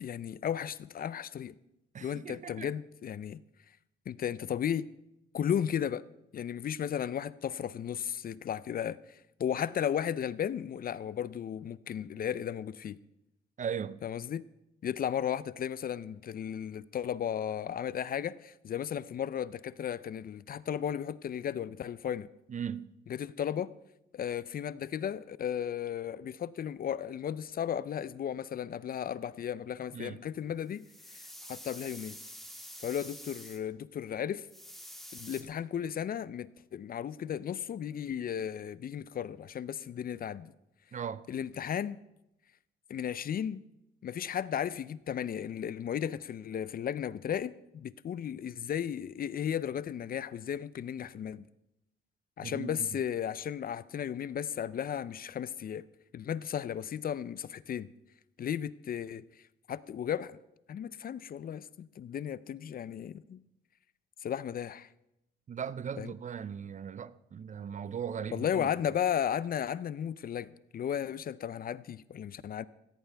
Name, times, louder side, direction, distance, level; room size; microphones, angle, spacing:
voice 1, 0.0-1.5 2.0-3.4 4.1-4.9 5.3-6.0 6.3-13.0 14.0-14.4 14.8-22.3 23.1-23.7 24.1-30.9 31.1-31.2 31.5-32.2 32.8-34.5 35.1-40.5 41.3-42.0 42.9-43.6 44.0-51.5 52.4-55.9 56.1-57.9 58.4-59.2 59.7-60.4 60.7-63.4 64.2-64.9 66.0-66.1 68.3-72.7, left 9 dB, 45° left, 0.5 m, -35 dB
voice 2, 1.9-2.7 13.6-14.0 22.5-22.9 29.9-30.2 40.9-41.2 52.4-52.8 65.5-68.7, right 7 dB, 40° right, 0.6 m, -38 dB
sound 1, 30.7-33.6 34.5-35.4, equal, ahead, 2.3 m, -47 dB
16.5 x 16.0 x 3.4 m
cardioid pair, 90°, 20 cm